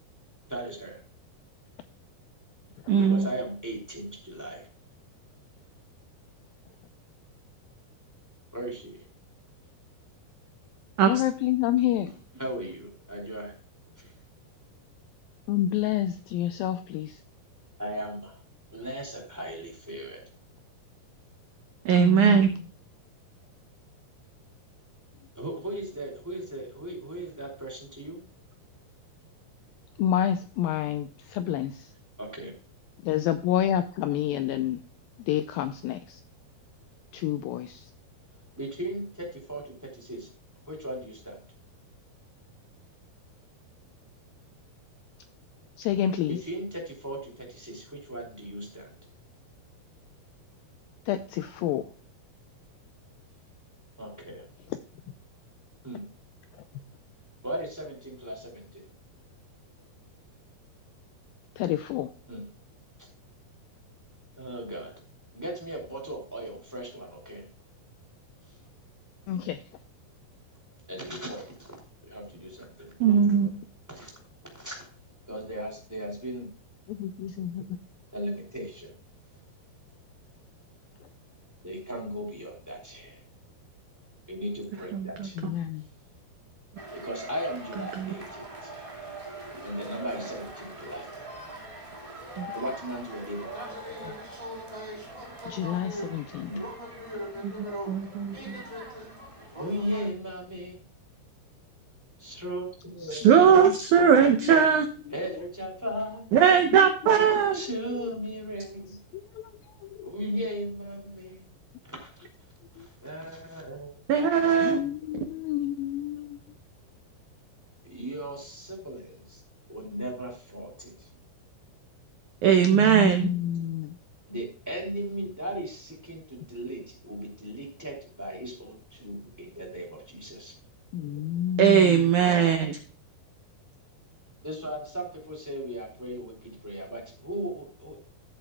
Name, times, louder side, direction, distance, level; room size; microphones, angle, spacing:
voice 1, 0.5-1.0 3.0-4.7 8.5-9.1 12.4-13.5 14.0-14.1 17.8-18.4 18.7-20.2 25.3-28.2 32.2-32.6 38.5-40.3 40.7-41.4 46.3-48.9 54.0-54.5 55.8-56.1 57.4-58.8 62.3-62.4 63.0-63.1 64.4-64.9 65.3-67.5 68.5-68.6 70.9-73.0 73.9-74.1 74.4-74.9 75.3-76.5 78.1-78.9 81.6-83.2 84.3-85.4 86.9-88.7 89.6-91.1 92.5-93.6 96.5-96.6 99.6-100.8 102.2-103.5 105.1-106.3 107.5-109.0 110.0-111.5 111.8-112.3 112.8-113.9 114.4-114.9 117.8-119.4 119.7-121.1 124.3-130.5 134.4-138.1, right 1 dB, 5° right, 2.0 m, -37 dB
voice 2, 2.9-3.3 11.0-11.1 21.9-22.5 73.0-73.5 84.9-85.3 88.0-88.1 92.4-92.5 97.4-98.6 103.1-104.9 106.3-107.6 114.1-114.8 122.4-123.3 131.6-132.8, right 7 dB, 80° right, 1.7 m, -20 dB
voice 3, 11.1-12.1 15.5-17.1 22.0-22.7 30.0-31.9 33.0-34.8 35.2-36.2 37.1-37.9 45.8-46.4 51.1-51.9 61.6-62.1 69.3-69.7 76.9-77.7 81.0-81.1 85.4-85.9 94.0-94.2 95.5-96.5 103.0-103.8 104.3-104.5 106.7-108.1 109.1-110.1 112.8-112.9 114.6-116.4 122.6-123.9 130.9-132.1, left 11 dB, 90° left, 2.1 m, -29 dB
sound 1, 86.7-100.1, right 1 dB, 50° right, 0.3 m, -41 dB
15.0 x 7.7 x 2.2 m
omnidirectional pair, 4.7 m